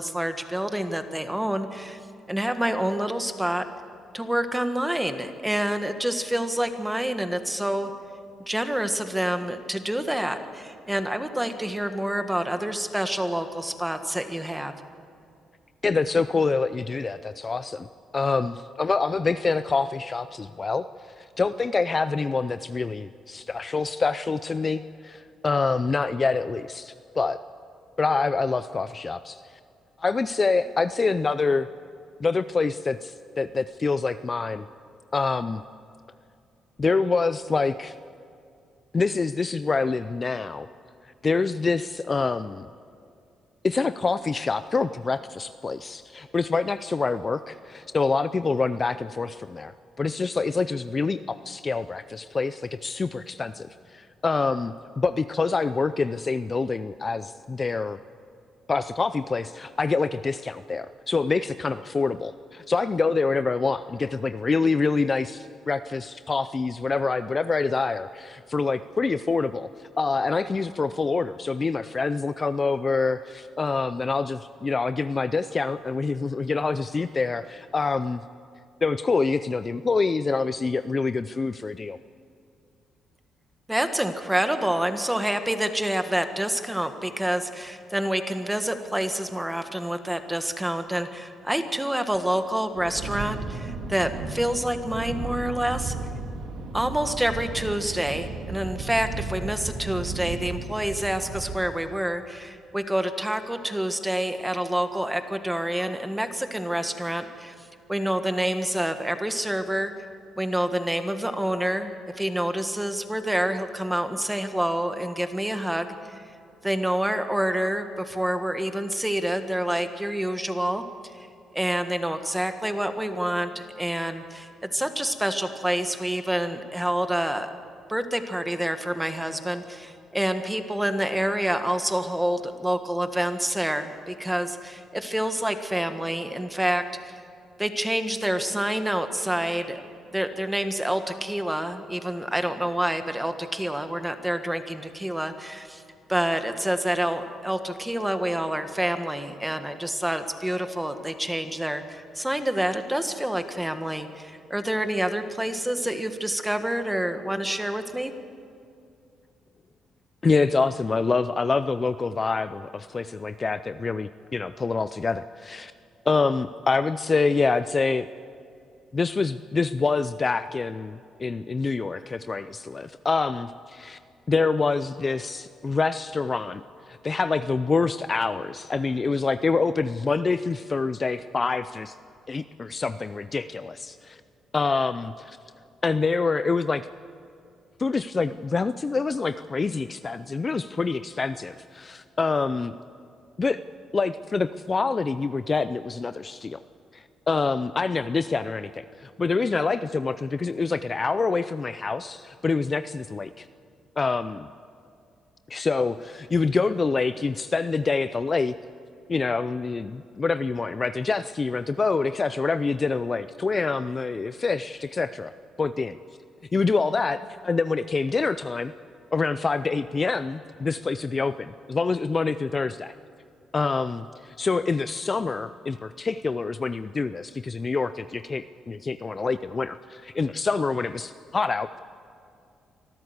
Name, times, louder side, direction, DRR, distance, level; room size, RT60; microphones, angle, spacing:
voice 1, 0.0-2.0 2.3-3.7 4.1-7.9 8.5-14.7 83.7-96.0 96.7-107.5 107.9-109.9 110.4-116.3 116.6-120.8 121.1-121.3 121.5-127.5 127.9-137.2 137.6-139.8 140.1-145.8 146.1-158.1, right 1 dB, 5° right, 8 dB, 1.6 m, -27 dB
voice 2, 15.8-17.9 18.1-27.4 28.0-29.4 30.0-31.7 32.2-34.7 35.1-35.6 36.8-37.9 38.9-40.7 41.2-42.7 43.6-58.0 58.7-69.7 70.0-78.2 78.8-82.0 160.2-165.7 166.1-168.1 168.9-174.0 174.3-182.0 182.3-184.2 184.5-185.4 185.8-186.9 187.8-192.7 193.4-193.6 193.9-196.6 196.9-203.5 204.0-204.5 205.5-208.5 209.1-215.3 215.6-216.0 216.5-218.7 219.1-222.9 223.5-231.8, left 4 dB, 30° left, 12 dB, 0.5 m, -26 dB
sound 1, 92.8-101.6, right 3 dB, 80° right, 2.3 m, -34 dB
24.5 x 13.5 x 8.1 m, 2.5 s
cardioid pair, 90°, 0 cm